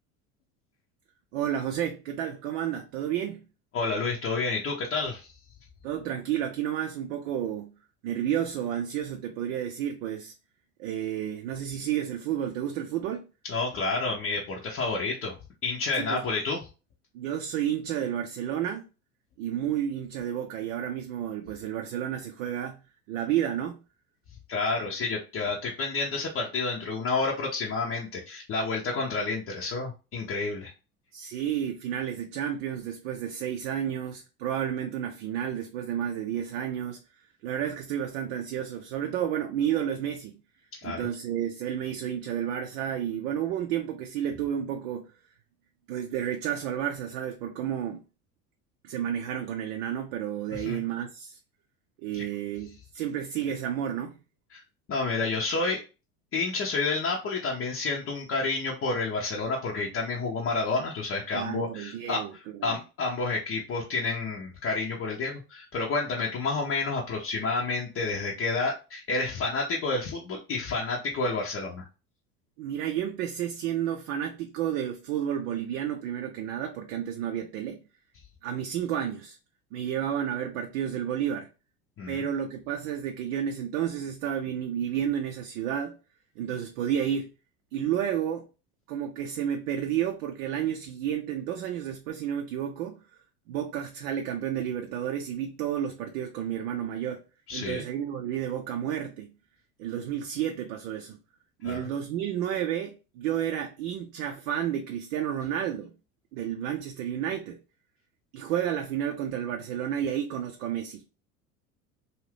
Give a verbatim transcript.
Hola José, ¿qué tal? ¿Cómo anda? ¿Todo bien? Hola Luis, ¿todo bien? ¿Y tú qué tal? Todo tranquilo, aquí nomás un poco nervioso, ansioso te podría decir, pues eh, no sé si sigues el fútbol, ¿te gusta el fútbol? No, claro, mi deporte favorito. Hincha de Chuta, Nápoles, ¿y tú? yo soy hincha del Barcelona y muy hincha de Boca y ahora mismo pues el Barcelona se juega la vida, ¿no? Claro, sí, yo, yo estoy pendiente de ese partido dentro de una hora aproximadamente. La vuelta contra el Inter, eso, increíble. Sí, finales de Champions después de seis años, probablemente una final después de más de diez años. La verdad es que estoy bastante ansioso. Sobre todo, bueno, mi ídolo es Messi. Claro. Entonces, él me hizo hincha del Barça y bueno, hubo un tiempo que sí le tuve un poco, pues, de rechazo al Barça, ¿sabes? Por cómo se manejaron con el enano, pero de ahí en Ujú. más, eh, siempre sigue ese amor, ¿no? No, mira, yo soy hincha, soy del Napoli y también siento un cariño por el Barcelona porque ahí también jugó Maradona. Tú sabes que Ah, ambos, por el a- Diego, claro. am- ambos equipos tienen cariño por el Diego. Pero cuéntame, tú más o menos aproximadamente desde qué edad eres fanático del fútbol y fanático del Barcelona. Mira, yo empecé siendo fanático de fútbol boliviano primero que nada, porque antes no había tele. A mis cinco años me llevaban a ver partidos del Bolívar. Pero lo que pasa es de que yo en ese entonces estaba vi- viviendo en esa ciudad, entonces podía ir. Y luego como que se me perdió porque el año siguiente, dos años después, si no me equivoco, Boca sale campeón de Libertadores y vi todos los partidos con mi hermano mayor. Entonces Sí. ahí me volví de Boca a muerte. El dos mil siete pasó eso. Y el Ah, dos mil nueve yo era hincha fan de Cristiano Ronaldo, del Manchester United. Y juega la final contra el Barcelona y ahí conozco a Messi.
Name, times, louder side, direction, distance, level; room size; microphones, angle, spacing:
voice 1, 1.3-3.5 5.8-10.3 10.8-13.3 15.9-16.2 17.1-18.9 19.4-23.8 31.1-37.0 37.4-40.4 40.8-45.1 45.9-48.0 48.8-51.4 52.0-54.2 61.3-62.8 72.6-77.8 78.4-79.4 79.7-81.5 82.1-86.0 86.4-87.3 87.7-88.5 88.9-93.0 93.5-97.2 97.5-99.3 99.8-101.2 101.6-105.9 106.3-107.6 108.3-111.1, right 10 dB, 60° right, 0.6 m, -31 dB
voice 2, 3.7-5.3 13.5-15.3 15.6-16.6 24.5-30.7 40.8-41.0 50.5-50.8 52.2-52.3 54.5-54.6 54.9-55.8 56.3-62.2 62.6-71.8 82.0-82.3 97.5-97.8 101.6-101.8, left 3 dB, 30° left, 0.7 m, -29 dB
2.7 x 2.4 x 3.2 m
hypercardioid pair, 80°, 45 cm